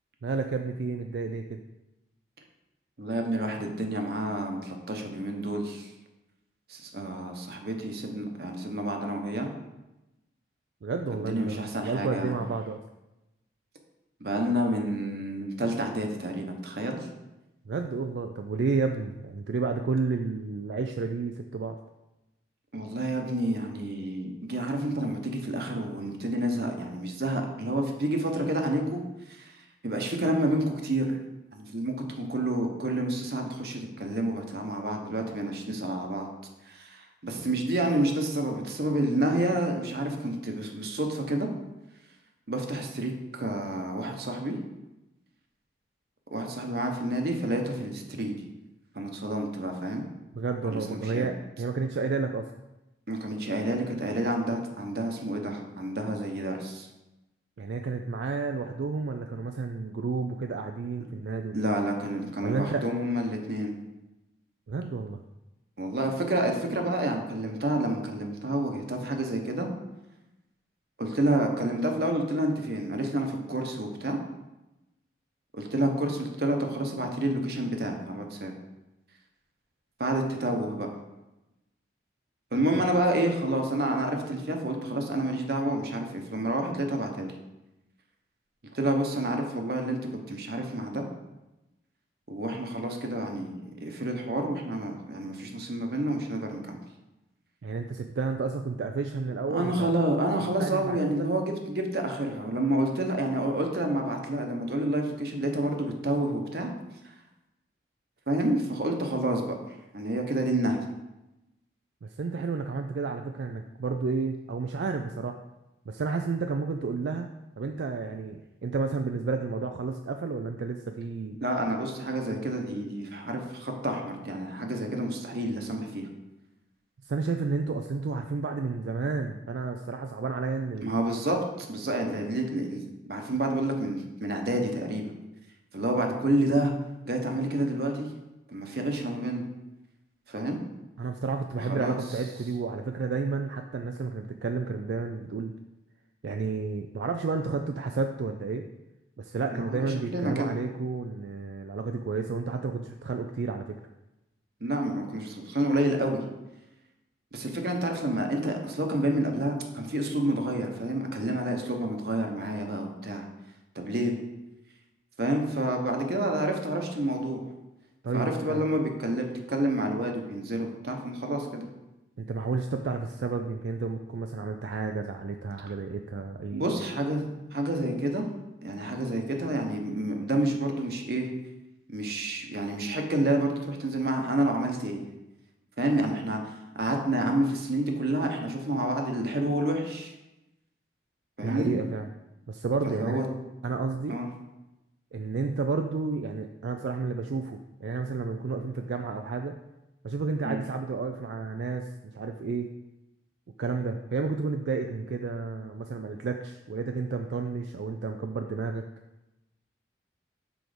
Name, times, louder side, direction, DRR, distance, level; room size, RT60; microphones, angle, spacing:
voice 1, 0.2-1.6 10.8-12.8 17.7-21.8 50.3-52.5 57.6-61.6 62.4-62.8 64.7-65.2 97.6-99.9 100.6-101.3 112.0-115.4 115.9-121.4 127.0-130.9 141.0-145.5 146.2-148.6 149.2-153.8 168.0-168.6 172.2-176.7 191.4-192.1 192.5-193.2 193.6-194.2 195.1-199.5 200.0-202.7 203.6-208.8, right 4 dB, 80° right, 5 dB, 0.4 m, -31 dB
voice 2, 3.0-5.9 6.7-9.5 11.1-12.4 14.2-17.1 22.7-29.0 29.3-29.5 29.8-31.2 31.5-36.3 36.7-41.5 42.5-44.6 46.3-48.5 48.9-50.0 50.6-51.3 53.1-56.9 61.5-63.7 65.8-69.7 71.0-74.2 75.5-78.5 80.0-80.9 82.5-87.3 88.7-90.0 90.3-91.0 92.3-96.8 99.5-106.7 108.3-109.5 109.9-110.8 121.4-126.1 130.8-135.1 135.7-136.7 137.0-138.1 138.5-139.4 140.3-140.6 141.6-142.0 149.5-150.6 154.6-156.2 157.3-163.3 163.7-164.2 165.2-167.4 168.1-171.7 176.5-177.3 177.5-178.2 178.6-181.3 181.9-185.0 185.8-190.1 191.4-191.7 192.8-193.3 194.1-194.3 200.4-200.6, right 1 dB, 60° right, 3 dB, 1.0 m, -29 dB
6.2 x 4.6 x 5.1 m, 0.96 s
head